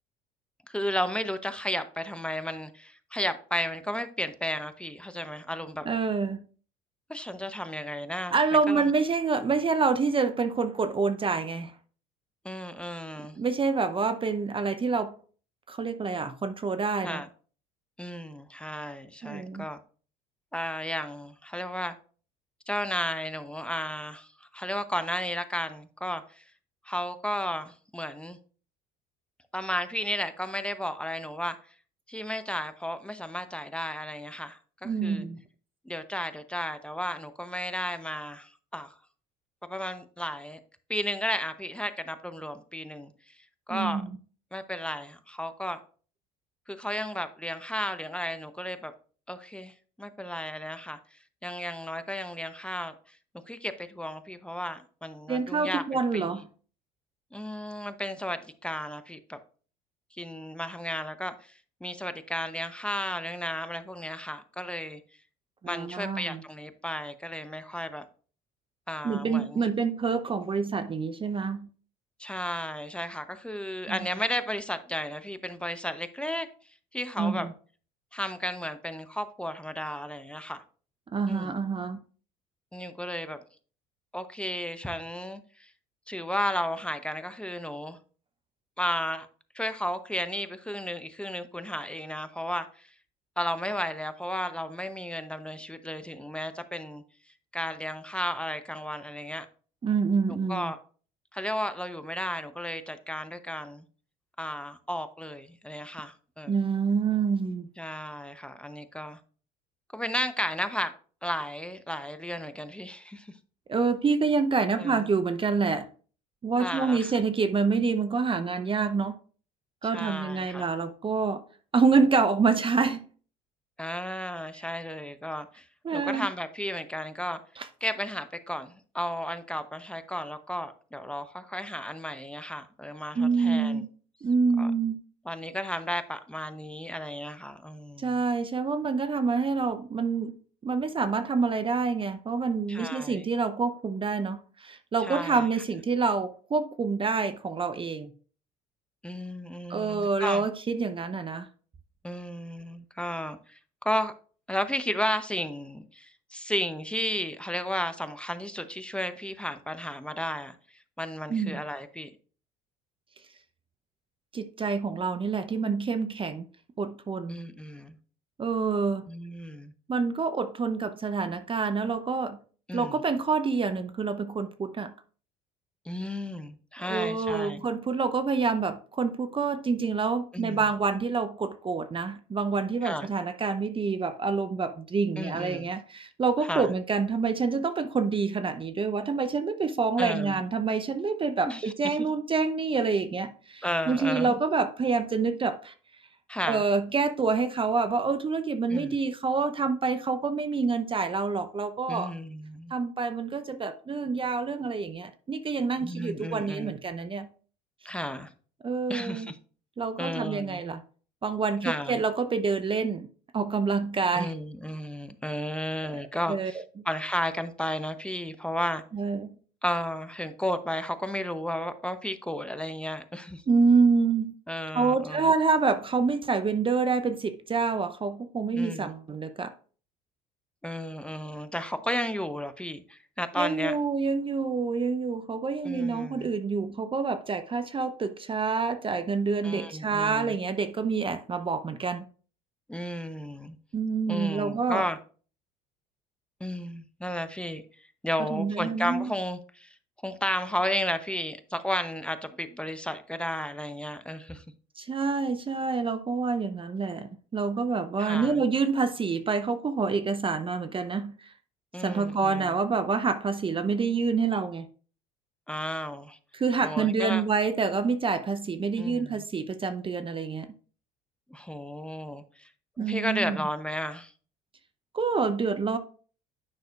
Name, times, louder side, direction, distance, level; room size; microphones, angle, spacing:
voice 1, 0.7-5.9 7.1-8.3 8.7-8.8 12.4-13.4 17.0-17.3 18.0-19.8 20.5-22.0 22.7-26.4 26.8-28.4 29.5-31.6 32.1-35.3 35.8-39.0 39.7-40.6 40.9-43.4 43.7-44.0 44.5-45.8 46.7-48.9 49.3-51.0 51.4-53.2 53.5-56.3 57.3-59.4 60.2-65.0 65.7-68.0 68.9-69.7 72.2-76.5 76.9-77.5 78.1-80.6 81.3-81.6 82.7-83.4 84.1-85.7 86.1-88.0 88.8-89.3 89.5-92.9 93.4-97.0 97.5-99.5 100.5-100.8 101.3-103.8 104.4-106.5 107.8-109.2 109.9-110.9 111.2-113.3 114.7-115.1 116.6-117.1 119.8-120.7 123.8-125.7 125.9-127.4 127.8-133.8 134.6-134.7 135.2-138.2 142.7-143.3 145.0-145.4 149.0-150.5 152.0-153.6 153.8-154.1 154.5-160.6 161.0-162.1 167.3-168.0 169.1-169.7 172.7-173.0 175.8-177.7 180.3-180.6 182.8-183.1 185.2-185.7 186.4-186.7 190.0-190.4 191.4-192.0 193.6-194.4 196.3-196.6 198.7-199.0 201.9-202.7 205.8-206.8 207.8-208.3 208.9-209.4 210.0-210.6 211.6-212.0 214.1-218.8 219.6-223.4 224.5-225.3 228.6-228.9 230.6-233.8 235.6-236.3 239.4-240.4 242.7-243.6 244.1-245.0 246.4-249.7 250.0-254.4 258.0-258.4 261.7-262.6 265.5-266.2 266.6-267.2 268.8-269.2 271.3-272.5 272.8-274.1, equal, 5° left, 0.8 m, -33 dB
voice 2, 5.9-6.4 8.3-11.7 13.4-15.1 15.7-17.2 19.2-19.7 34.8-35.4 43.7-44.0 55.3-56.5 65.6-66.4 69.0-71.7 73.9-74.0 77.2-77.5 81.1-82.0 99.8-100.7 106.5-107.7 113.7-115.9 116.4-119.2 119.8-121.4 121.7-123.0 125.8-126.3 127.6-127.7 133.1-133.9 134.2-135.0 138.0-140.4 140.6-148.1 149.7-151.5 161.3-161.6 164.3-166.4 166.8-167.4 168.4-169.1 169.9-172.4 172.7-174.9 176.8-195.7 196.5-202.1 202.7-207.3 208.6-209.3 209.8-210.8 211.2-213.1 213.3-214.3 215.9-216.0 216.3-216.5 218.9-219.4 223.5-224.3 224.7-229.5 233.4-242.1 243.7-244.9 248.3-249.1 254.8-261.3 261.8-264.7 266.3-270.5 272.8-273.4 274.9-275.8, right 4 dB, 25° right, 0.7 m, -27 dB
9.7 x 5.8 x 2.5 m
hypercardioid pair, 70°, 20 cm